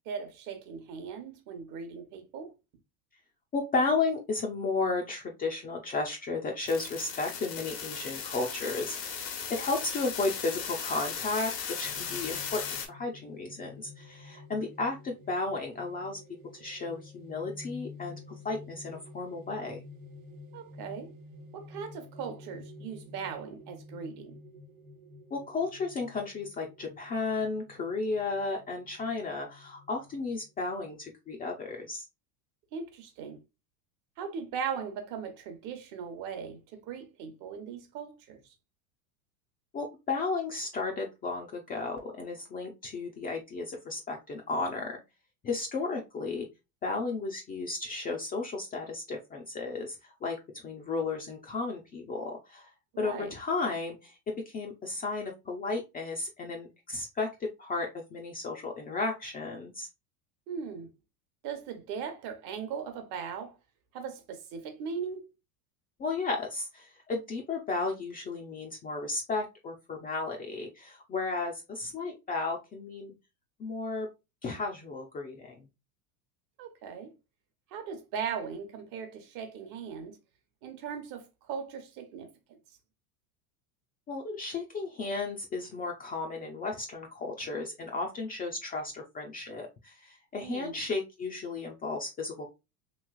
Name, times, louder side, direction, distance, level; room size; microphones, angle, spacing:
voice 1, 0.1-2.5 20.5-21.1 21.5-24.4 32.7-33.4 34.2-38.4 52.9-53.3 60.5-60.9 61.4-63.6 63.9-65.3 76.6-77.1 77.7-80.2 80.6-82.6 90.4-90.7, right 6 dB, 55° right, 0.9 m, -39 dB
voice 2, 3.5-9.2 9.5-11.5 11.8-12.6 12.9-16.2 16.5-19.8 25.3-32.1 39.7-45.0 45.4-46.5 46.8-52.7 53.0-54.2 54.5-59.9 66.0-73.1 73.6-74.1 74.4-75.7 84.1-92.5, left 3 dB, 20° left, 0.3 m, -34 dB
sound 1, 6.7-12.9, left 7 dB, 85° left, 1.2 m, -37 dB
sound 2, 11.8-31.0, left 2 dB, 85° right, 0.9 m, -50 dB
3.1 x 2.9 x 2.2 m
supercardioid pair, 105°, 47 cm